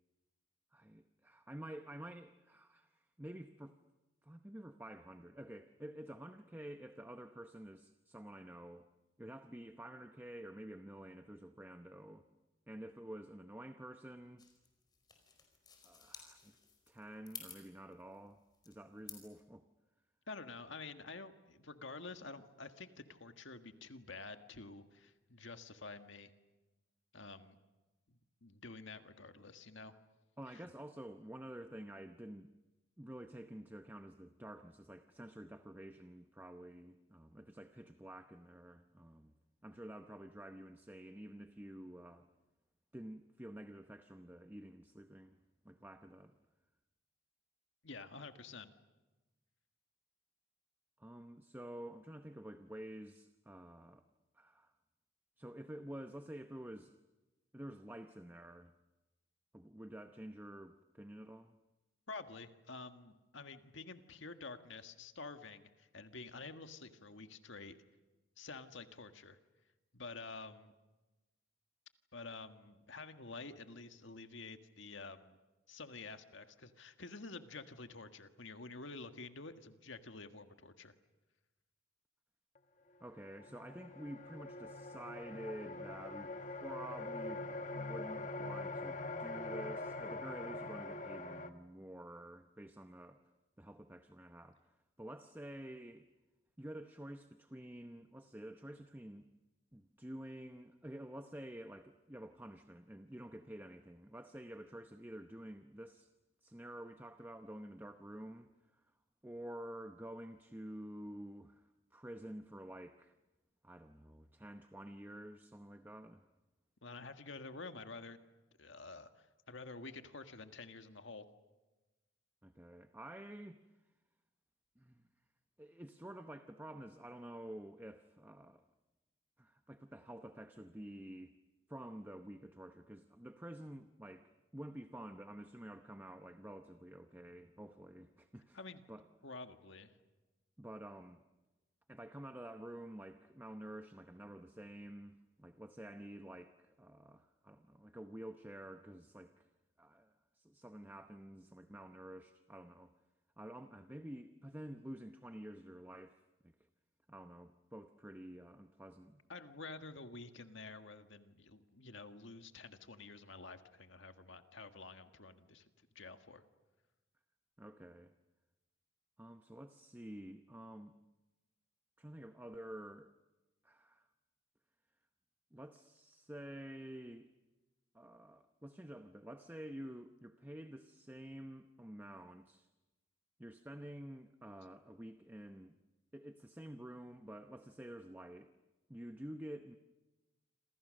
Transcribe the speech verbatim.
I I might I might maybe for maybe for five hundred. Okay, it, it's one hundred K if the other person is someone I know. It would have to be five hundred K or maybe a million if there's a rando. And if it was an annoying person, uh, ten or maybe not at all. Is that reasonable? I don't know. I mean, I don't. Regardless, I don't. I think the torture would be too bad to justify me um, doing that. Regardless, you know. Oh, I guess also one other thing I didn't really take into account is the darkness. It's like sensory deprivation, probably. Um, if it's like pitch black in there, um, I'm sure that would probably drive you insane, even if you uh, didn't feel negative effects from the eating and sleeping, like lack of that. Yeah, one hundred percent. Um, so I'm trying to think of like ways, uh, so if it was, let's say if it was, if there was lights in there, would that change your opinion at all? Probably. Um, I mean, being in pure darkness, starving, and being unable to sleep for a week straight sounds like torture. But, um, but, um, having light at least alleviates the, um, some of the aspects, because because this is objectively torture. When you're when you're really looking into it, it's objectively a form of torture. Okay, so I think we pretty much decided that we probably wouldn't want to do this. At the very least, we're going to get paid more based on the the health effects we're going to have. But let's say you had a choice between let's say a choice between doing okay, let's say like you have a punishment and you don't get paid anything. Let's say you have a choice of either doing this scenario we talked about, going in a dark room, or going to prison for like, I don't know, ten, twenty years, something like that. Well, then I have to go to the room. I'd rather uh, I'd rather a week of torture than ten years in the hole. Okay. I it's sort of like the problem is I don't know if uh like what the health effects would be from the week of torture, because the prison like wouldn't be fun, but I'm assuming I would come out like relatively okay, hopefully. I mean, but probably. But um, if I come out of that room like malnourished and like I'm never the same, like let's say I need like uh, I don't know, like a wheelchair because like uh, something happens, I'm like malnourished. I don't know. I don't maybe, but then losing twenty years of your life, like. I don't know, both pretty uh, unpleasant. I'd rather the week in there rather than, you know, lose ten to twenty years of my life, depending on however, my, however long I'm thrown into jail for. Okay. Um. So let's see. Um, I'm trying to think of other... Let's say... Uh, let's change it up a bit. Let's say you, you're paid the same amount. You're spending uh, a week in... It's the same room, but let's just say there's light. You do get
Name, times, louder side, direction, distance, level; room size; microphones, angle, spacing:
voice 1, 0.7-3.8 4.2-8.9 9.2-12.2 12.7-14.4 15.8-16.6 16.9-18.4 18.7-19.7 30.4-32.5 33.0-39.3 39.6-42.3 42.9-45.4 45.6-46.3 51.0-54.0 54.3-54.7 55.4-57.0 57.5-58.7 59.5-61.6 83.0-93.2 93.6-96.1 96.6-99.3 99.7-106.1 106.4-108.8 109.2-113.2 113.6-116.2 122.4-123.6 124.8-125.0 125.6-128.6 129.4-131.3 131.7-138.6 138.9-139.0 140.6-141.2 141.9-149.5 149.8-152.9 153.4-156.5 157.1-159.2 167.6-168.1 169.2-170.9 172.0-173.1 173.6-174.1 175.5-177.3 177.9-182.7 183.4-185.8 186.1-188.5 188.9-189.8, right 1 dB, 10° right, 0.8 m, -50 dB
sound 1, 14.4-19.4, left 6 dB, 20° left, 4.8 m, -54 dB
voice 2, 20.3-26.3 27.1-27.6 28.1-29.9 30.5-30.7 47.8-48.7 62.1-67.8 68.4-69.4 69.9-70.7 72.1-75.4 75.7-80.9 116.8-118.2 118.6-121.2 138.5-138.8 139.2-139.9 159.3-165.7 165.9-166.4, left 3 dB, 70° left, 1.7 m, -49 dB
Toned Dark Wind, 82.6-82.7 83.1-91.5, left 2 dB, 35° left, 1.3 m, -44 dB
27.5 x 27.5 x 6.5 m
head